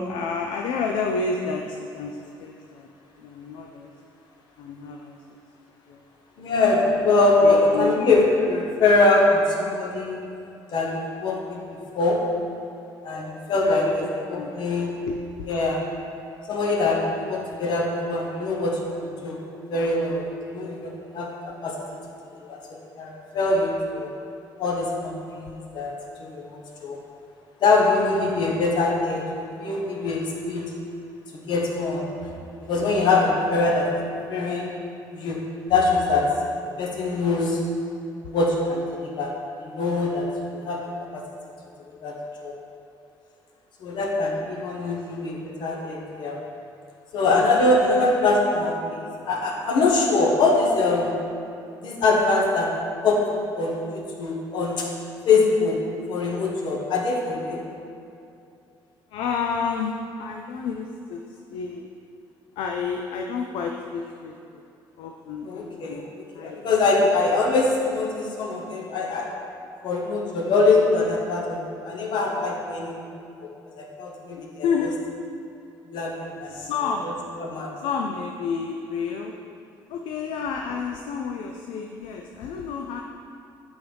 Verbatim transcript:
Uh, are there other ways that you can suspect that um, mothers can have access to Yeah, well, it can be a referral to somebody that you've worked with before and you felt like there's an opening there. Somebody that you've worked together before and you know what you could do very well. You know you can have the capacity to deliver. So they can refer you to all these companies that do remote job. That will really give you a better edge. It will give you a speed to get more. Because when you have a referral that is referring you, that shows that the person knows what you can deliver. You know that you have the capacity to deliver the job. So that can even give you a better edge there. So another another platform is I, I, I'm not sure all these um these adverts that pop up on YouTube on Facebook for remote job are they for real? Um, I don't used to see. I I don't quite use Facebook often. Okay, okay. Because I, I always notice some of them. I, I for remote job, they always put on that platform. I never applied for anything before because I felt maybe they are just blabbing and just Some grammar. some may be real. Okay, yeah, I understand what you're saying. Yes, I don't know how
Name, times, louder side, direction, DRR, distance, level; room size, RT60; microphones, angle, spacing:
voice 1, 0.0-2.9 3.2-3.9 4.6-5.1 5.9-6.0 7.4-8.0 13.6-13.9 14.3-14.7 15.1-15.5 44.7-44.8 45.2-45.3 57.0-57.1 59.1-61.9 62.6-64.6 65.0-66.6 67.0-67.1 74.6-75.0 76.4-77.1 77.8-79.3 79.9-83.0, left 5 dB, 90° left, 1 dB, 0.4 m, -30 dB
voice 2, 6.4-10.3 10.7-11.6 11.9-12.2 13.0-14.9 15.5-15.8 16.5-19.4 19.7-21.7 22.4-22.6 23.0-24.1 24.6-25.9 26.2-27.0 27.6-30.7 31.3-32.3 32.7-34.7 35.1-35.4 35.7-36.2 36.8-37.6 38.3-39.3 39.6-40.3 40.6-40.8 41.1-41.2 41.9-42.1 42.4-42.5 43.8-46.4 47.1-51.1 51.8-52.7 53.0-54.9 55.2-55.8 56.1-57.6 65.4-66.0 66.4-69.3 69.8-73.1 73.4-73.5 73.8-74.6 75.9-76.1 76.4-76.5 77.0-77.1 77.4-77.7, left 3 dB, 65° left, -1 dB, 1.1 m, -23 dB
8.7 x 3.9 x 3.4 m, 2.6 s
cardioid pair, 115°, 8 cm